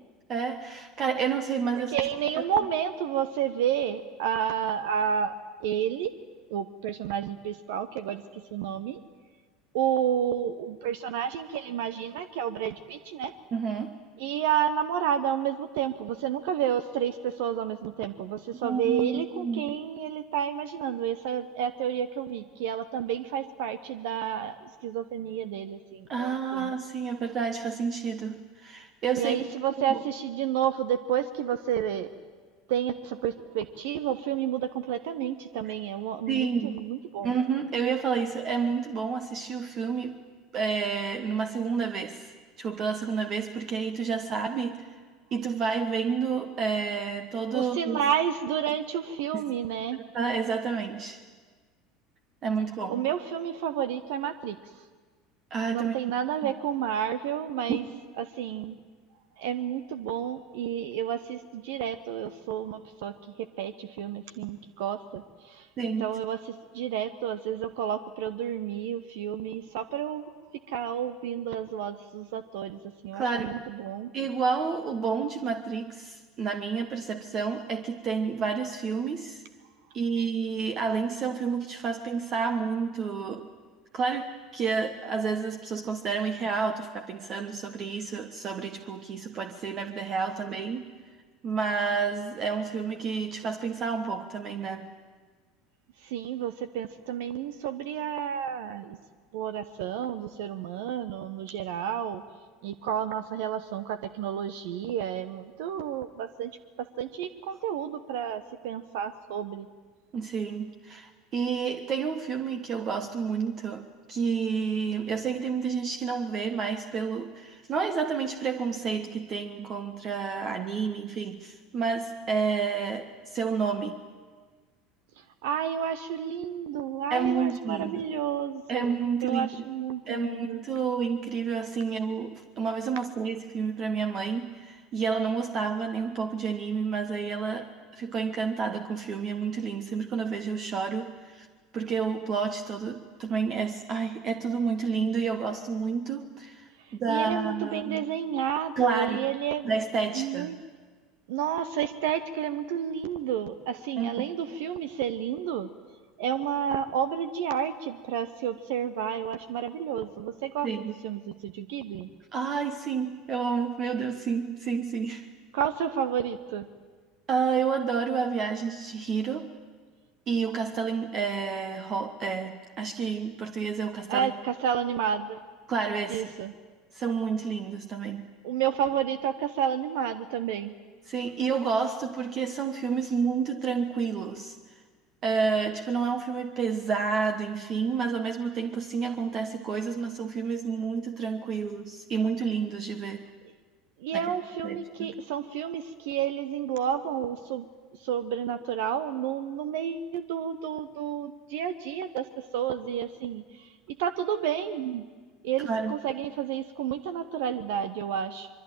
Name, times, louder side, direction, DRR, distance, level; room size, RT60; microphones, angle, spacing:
voice 1, 0.3-1.9 13.5-14.0 18.5-19.7 26.1-29.5 29.9-30.0 36.3-36.8 37.2-40.3 40.5-44.9 45.3-48.0 49.3-49.4 50.1-51.2 52.4-53.0 55.5-55.9 56.4-56.5 57.7-57.8 65.8-66.1 73.1-73.6 74.1-79.4 79.9-83.5 83.9-90.9 91.4-94.9 110.1-124.0 127.1-128.0 128.7-129.5 130.1-141.5 141.7-146.7 147.0-148.1 148.8-149.2 149.6-150.5 154.0-154.3 160.6-160.9 162.3-165.3 167.3-169.5 170.3-174.3 175.7-176.2 176.9-178.3 181.1-184.5 185.2-193.2 194.1-194.3 194.6-195.1 205.6-206.0, right 6 dB, 40° right, 7 dB, 1.4 m, -30 dB
voice 2, 1.9-5.3 5.6-6.1 6.5-9.0 9.7-13.3 14.2-26.7 29.1-32.1 32.7-37.4 47.5-50.0 52.9-54.6 55.7-57.8 58.2-58.8 59.4-70.3 70.7-74.1 96.0-99.0 99.3-102.2 102.6-106.5 106.8-109.7 125.2-130.6 146.8-149.7 150.1-150.6 151.3-155.7 156.2-162.1 165.5-166.7 174.1-175.4 176.1-176.5 178.4-180.8 194.0-197.7 198.0-202.3 202.5-205.0 205.4-208.5, right 9 dB, 60° right, 13 dB, 0.9 m, -30 dB
25.0 x 23.0 x 9.1 m, 1.5 s
figure-of-eight pair, 70°, 0 cm